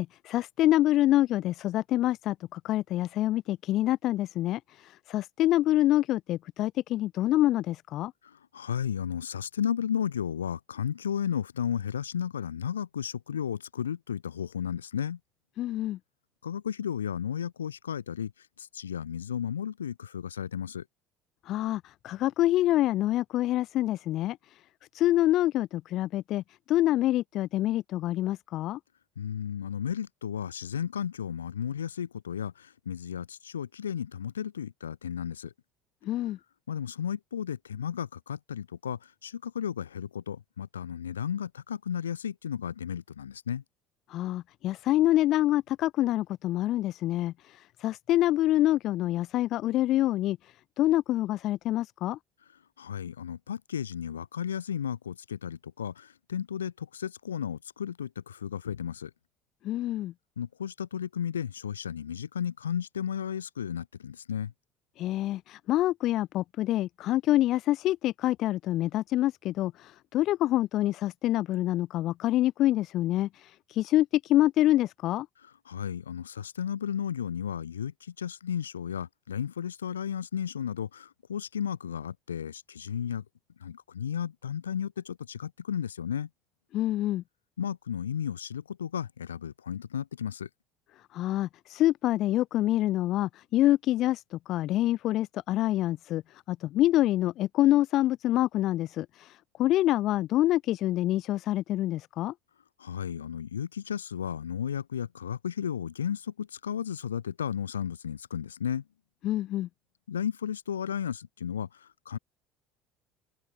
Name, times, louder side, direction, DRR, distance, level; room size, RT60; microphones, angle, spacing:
voice 1, 0.0-8.1 15.6-16.0 21.5-24.4 24.9-28.8 36.0-36.4 44.1-50.4 50.8-52.2 59.6-60.1 65.0-75.3 86.7-87.2 91.1-96.2 96.5-102.3 109.2-109.7, left 14 dB, 50° left, 0.3 m, -26 dB
voice 2, 8.2-15.2 16.4-18.3 18.6-20.8 29.2-35.5 36.7-43.6 52.8-59.1 60.4-64.5 75.7-83.2 83.6-86.3 87.6-90.5 102.8-108.8 110.1-112.2, left 8 dB, 80° left, 1.0 m, -34 dB
open air
figure-of-eight pair, 60°, 0 cm